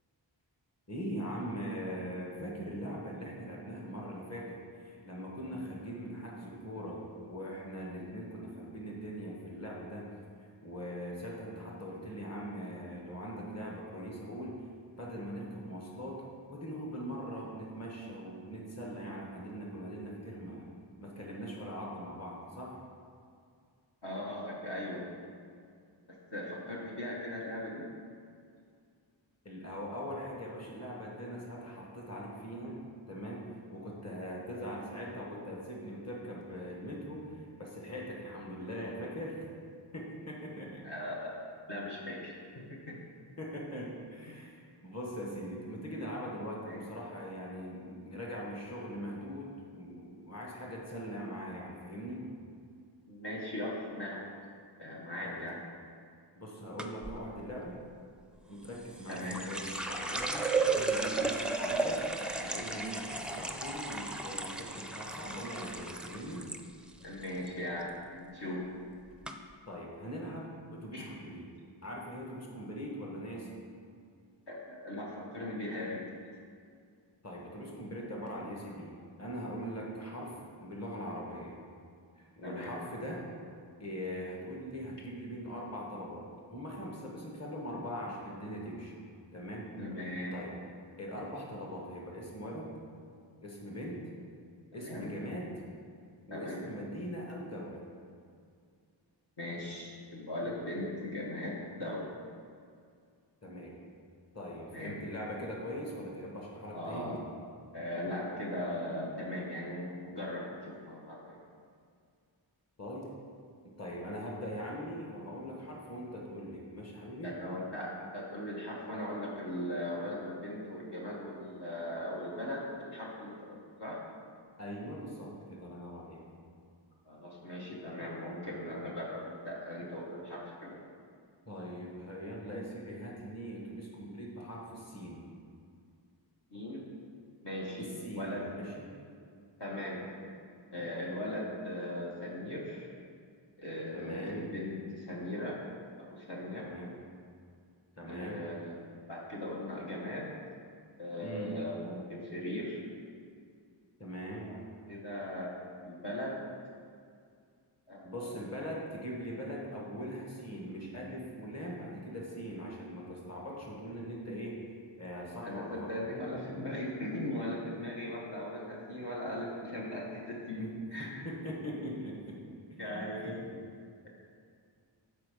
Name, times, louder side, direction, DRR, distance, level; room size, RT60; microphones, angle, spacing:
voice 1, 0.9-10.1 10.6-14.6 14.9-16.2 16.5-20.7 21.0-22.8 29.4-39.4 39.9-40.8 43.4-52.3 55.2-55.5 56.3-57.8 58.4-62.1 62.4-66.5 69.7-71.5 71.8-73.5 77.2-81.6 82.2-83.3 83.8-88.9 89.3-89.8 90.3-90.6 91.0-92.7 93.4-94.1 94.7-95.5 96.3-97.8 103.4-103.8 104.3-107.2 112.8-113.1 113.6-117.4 124.6-126.2 131.5-135.2 137.8-138.9 143.9-144.5 146.6-147.0 148.0-148.4 151.2-151.6 154.0-154.5 158.0-164.6 165.0-166.0 170.5-172.4 172.7-173.6, equal, 35° left, -2 dB, 1.3 m, -41 dB
voice 2, 24.0-25.1 26.1-27.9 34.7-35.0 40.8-41.4 41.7-43.0 46.6-46.8 53.1-54.2 54.8-55.6 59.1-59.4 67.0-68.7 70.9-71.1 74.5-76.0 82.4-82.8 89.8-90.4 94.7-95.1 96.3-96.7 99.4-102.1 104.7-104.9 106.7-107.1 107.7-111.4 117.2-124.0 127.1-130.8 136.5-136.8 137.4-138.5 139.6-140.3 140.7-142.9 143.6-145.6 146.0-146.6 148.0-148.7 149.1-150.3 151.0-152.8 154.5-154.6 154.9-155.5 155.8-156.4 157.9-158.1 165.4-170.7 170.9-171.2 172.8-173.4, left 1 dB, 60° left, -5 dB, 1.2 m, -39 dB
sound 1, 56.8-57.2 58.6-66.6 66.9-67.5 67.8-68.1 68.8-68.9 69.2-69.3, right 3 dB, ahead, 0.4 m, -34 dB
7.3 x 4.5 x 4.9 m, 2.3 s
wide cardioid pair, 55°, 46 cm